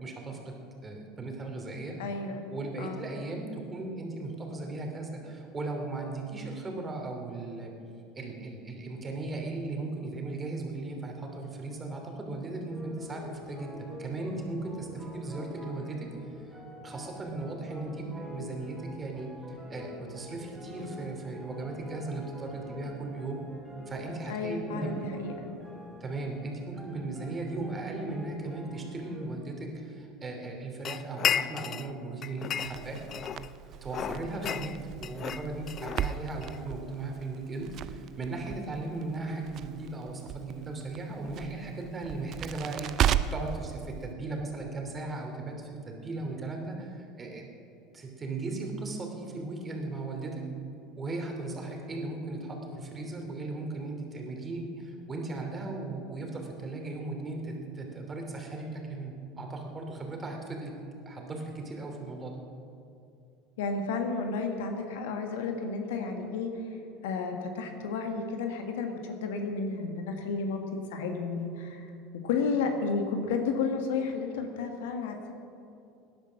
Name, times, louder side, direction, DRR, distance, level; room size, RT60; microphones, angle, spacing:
voice 1, 0.0-2.0 2.5-7.8 8.1-16.1 16.8-23.4 23.9-25.1 26.0-33.0 33.8-47.4 47.9-50.4 51.0-60.7 61.0-62.4, right 2 dB, 25° right, 2 dB, 3.0 m, -37 dB
voice 2, 2.0-2.4 2.8-3.0 24.3-25.5 63.6-66.8 67.0-70.7 70.9-71.9 72.1-75.3, left 4 dB, 70° left, 5 dB, 1.6 m, -32 dB
sound 1, 12.7-29.3, left 1 dB, 5° right, 4.3 m, -46 dB
sound 2, 30.8-31.9 32.2-33.5 33.9-36.6, left 9 dB, 40° left, 0.4 m, -33 dB
Crackle, 32.6-43.6, right 10 dB, 45° right, 0.5 m, -35 dB
18.0 x 10.5 x 5.9 m, 2.6 s
hypercardioid pair, 75°, 0 cm